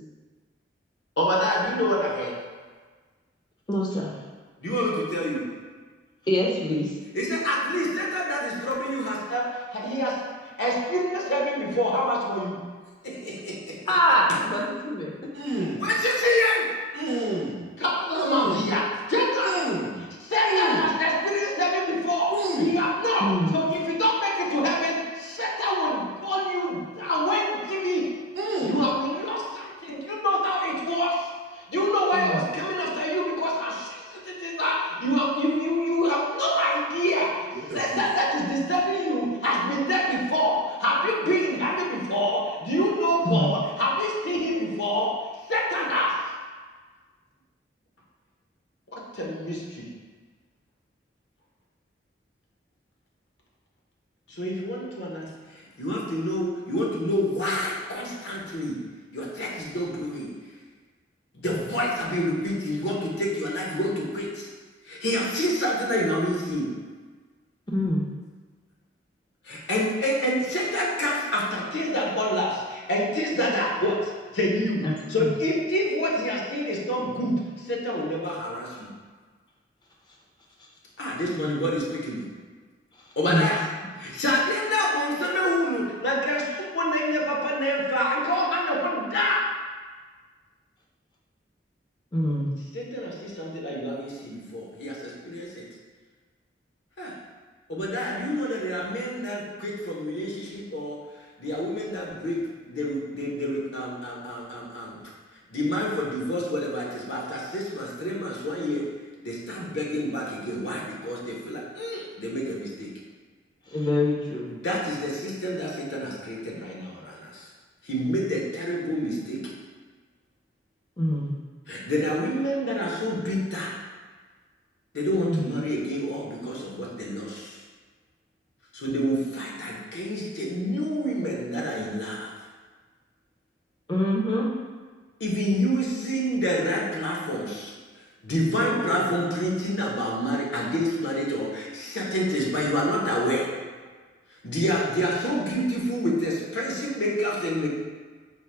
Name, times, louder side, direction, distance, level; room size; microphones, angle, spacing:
voice 1, 1.2-2.3 4.6-5.5 7.1-10.2 10.6-12.6 13.0-13.8 14.3-14.4 15.7-16.7 17.8-19.5 20.2-23.2 23.5-28.1 28.6-31.2 31.5-37.5 37.7-45.1 45.5-46.1 48.9-49.9 54.3-55.3 55.8-58.8 59.1-60.3 61.4-64.5 64.9-66.7 69.4-78.9 81.0-82.3 83.2-83.6 84.0-89.4 92.7-95.7 97.0-97.1 97.7-101.0 101.4-105.0 105.5-108.9 109.2-112.9 114.5-117.5 117.8-119.4 121.7-123.8 124.9-127.6 128.7-132.3 135.2-137.7 138.2-143.5 144.4-147.7, equal, 75° left, 0.8 m, -27 dB
voice 2, 3.7-4.1 6.3-6.9 13.9-15.1 23.2-23.5 32.1-32.4 43.2-43.5 67.7-68.0 74.8-75.3 81.3-81.5 83.3-83.5 92.1-92.5 113.7-114.4 121.0-121.3 125.2-125.5 133.9-134.5 138.7-139.0, equal, 25° left, 0.5 m, -25 dB
voice 3, 15.3-15.9 16.9-17.7 18.1-18.7 19.4-20.1 20.4-21.0 22.3-22.8 28.3-28.9 37.5-38.0, right 1 dB, 75° right, 0.7 m, -29 dB
4.4 x 2.1 x 3.2 m
head